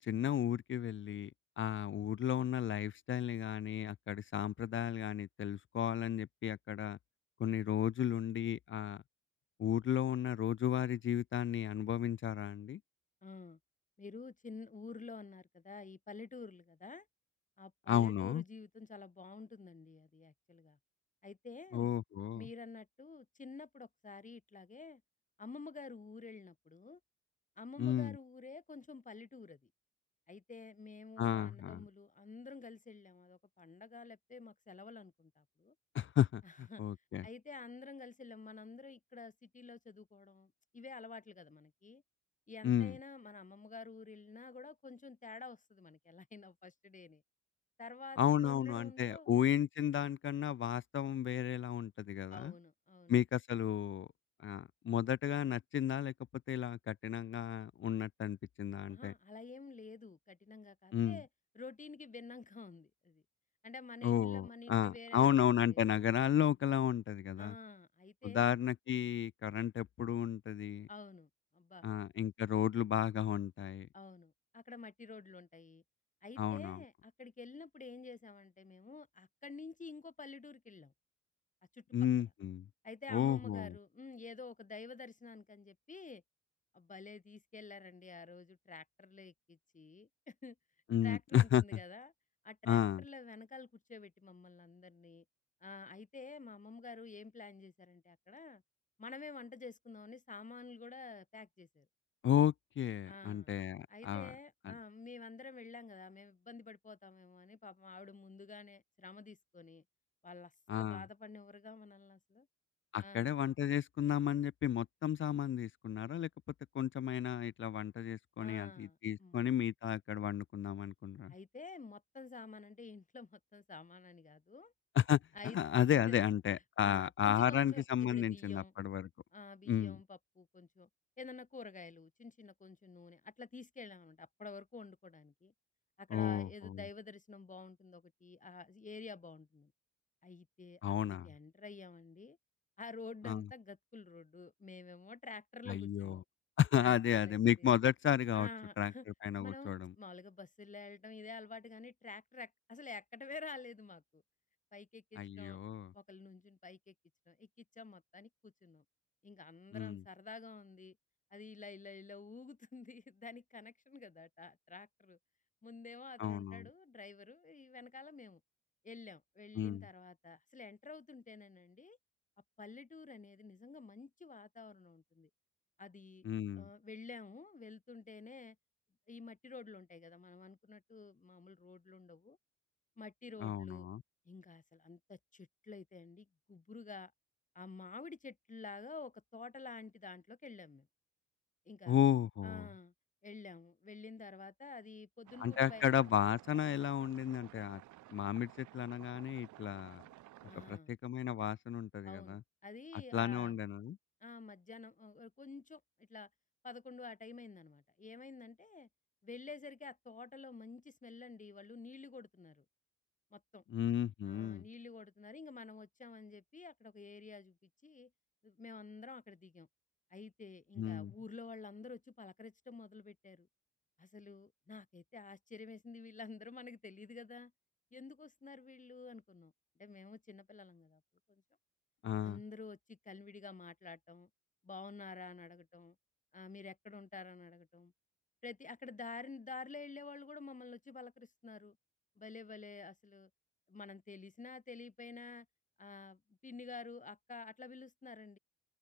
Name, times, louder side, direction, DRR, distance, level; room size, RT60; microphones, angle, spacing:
voice 1, 0.1-1.3 1.6-7.0 7.4-9.0 9.6-12.8 17.9-18.4 21.7-22.4 27.8-28.2 31.2-31.8 35.9-37.3 42.6-43.0 48.2-52.5 53.1-54.1 54.4-56.1 56.5-59.1 60.9-61.2 64.0-67.5 68.2-70.9 71.8-73.9 76.4-76.8 81.9-82.6 83.1-83.7 90.9-91.8 92.7-93.0 102.2-104.3 104.6-104.7 110.7-111.0 112.9-116.3 116.7-121.3 125.0-125.2 125.5-129.1 129.7-130.0 136.1-136.7 140.8-141.3 143.2-143.4 145.7-146.2 146.6-148.5 148.8-148.9 149.2-149.9 155.2-155.9 159.7-160.0 166.2-166.6 169.6-169.9 176.2-176.7 183.4-184.0 191.9-192.7 195.4-197.8 198.1-200.0 200.7-202.4 202.9-204.0 213.7-214.6 220.8-221.1 232.0-232.4, left 10 dB, 40° left, 0.5 m, -33 dB
voice 2, 13.2-13.6 14.0-17.1 17.6-20.8 21.2-21.9 22.3-25.0 25.4-27.0 27.6-29.6 30.3-35.7 36.4-36.8 37.2-42.0 42.5-47.2 47.8-49.3 52.3-53.2 58.9-61.3 61.5-63.2 63.6-65.8 67.4-68.5 70.9-71.8 73.9-75.8 76.2-80.9 81.7-81.8 82.8-86.2 86.7-90.6 91.0-92.1 92.4-95.2 95.6-98.6 99.0-101.9 103.1-103.5 103.9-109.8 110.2-112.5 113.0-113.3 118.4-119.5 121.3-124.7 125.3-126.2 126.8-128.7 129.3-130.9 131.2-135.5 136.0-139.7 140.2-140.9 141.2-142.4 142.8-146.2 146.8-147.4 148.3-149.1 149.4-154.2 154.7-155.6 155.9-156.9 157.3-158.8 159.2-161.0 161.3-165.2 165.6-168.4 168.8-172.0 172.6-175.3 175.8-176.3 176.6-178.6 179.1-182.4 183.0-183.9 184.3-187.1 187.5-190.9 191.7-192.0 192.4-192.9 193.2-195.8 200.5-200.9 202.0-203.6 204.2-206.3 206.6-208.9 209.2-212.6 213.3-213.6 214.3-217.6 217.8-218.1 218.4-219.7 220.1-223.5 224.0-227.5 227.9-229.5 229.8-231.0 231.3-231.4 232.2-234.3 234.6-236.0 236.3-237.9 238.4-241.8 242.2-243.3 243.7-245.5 245.8-248.4, left 4 dB, 25° left, 2.3 m, -50 dB
sound 1, 195.3-200.8, right 15 dB, 80° right, 0.9 m, -56 dB
open air
cardioid pair, 90°, 30 cm